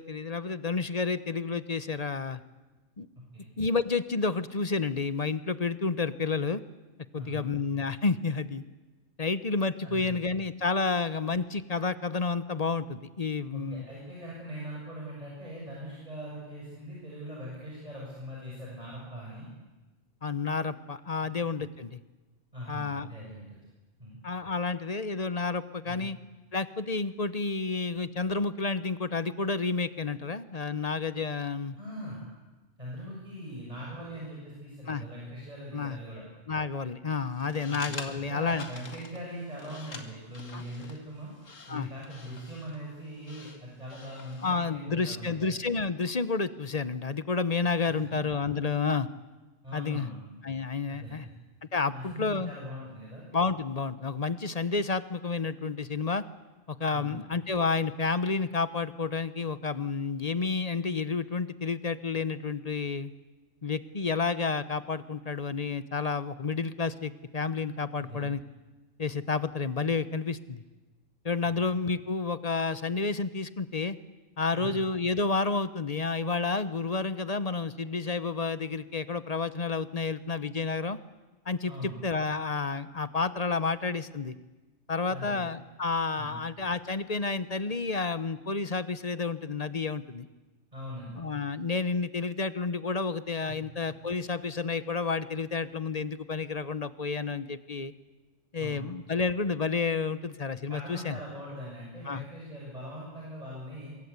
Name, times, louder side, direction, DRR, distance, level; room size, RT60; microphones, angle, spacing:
voice 1, 0.0-2.4 3.0-3.1 3.6-6.6 7.1-8.6 9.2-13.8 20.2-22.0 22.7-23.1 24.2-26.2 26.5-31.8 34.9-35.0 35.7-36.0 36.5-38.6 40.5-40.6 41.7-41.9 44.4-49.1 49.7-50.1 50.4-51.3 51.7-52.5 53.3-56.2 56.7-63.1 63.6-68.4 69.0-70.6 71.2-74.0 74.4-81.0 81.5-84.4 84.9-90.3 91.2-97.9 98.5-101.2 102.0-102.2, left 4 dB, 35° left, 13 dB, 0.9 m, -30 dB
voice 2, 7.1-7.5 9.8-10.1 13.5-19.5 21.2-21.3 22.5-23.7 24.0-24.2 25.8-26.1 31.8-32.3 32.8-36.2 37.7-41.3 41.7-45.5 48.0-48.2 49.6-50.3 50.9-51.3 51.9-53.3 56.9-57.2 68.0-68.3 71.4-71.6 74.5-74.7 81.7-82.1 85.1-85.4 86.2-86.4 90.7-91.2 93.5-93.6 98.6-98.8 100.7-103.9, equal, 30° right, -4 dB, 6.5 m, -41 dB
sound 1, 37.3-44.7, left 3 dB, 75° left, 2.4 m, -47 dB
26.0 x 23.0 x 8.3 m, 1.2 s
omnidirectional pair, 1.4 m